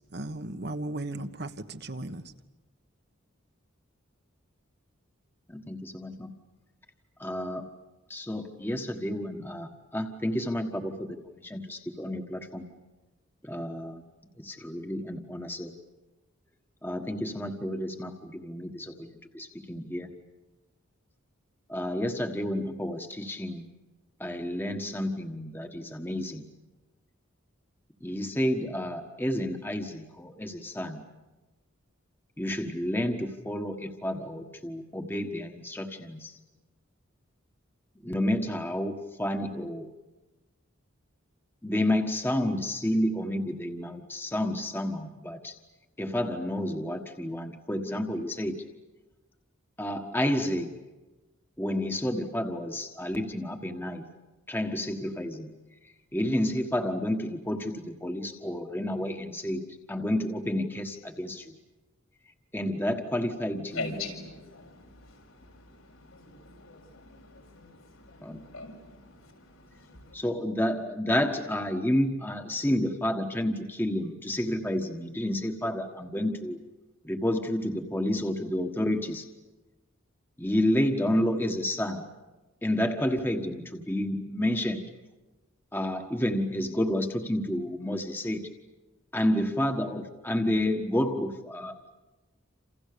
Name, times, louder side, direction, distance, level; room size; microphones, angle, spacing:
voice 1, 0.1-2.3, right 2 dB, 50° right, 1.3 m, -36 dB
voice 2, 5.5-6.3 7.2-7.7 8.1-11.1 11.3-12.6 13.4-14.0 14.4-15.7 16.8-20.1 21.7-23.6 24.2-26.4 28.0-31.0 32.4-36.3 38.0-39.9 41.6-45.6 46.0-48.6 49.8-50.7 51.6-54.1 54.5-55.5 56.1-61.6 62.5-63.8 68.2-68.4 70.1-76.6 77.0-79.3 80.4-82.1 82.6-84.8 85.7-88.5 89.1-91.9, left 1 dB, 10° left, 1.5 m, -30 dB
voice 3, 63.7-70.2, left 3 dB, 85° left, 7.0 m, -43 dB
29.0 x 28.0 x 6.9 m
head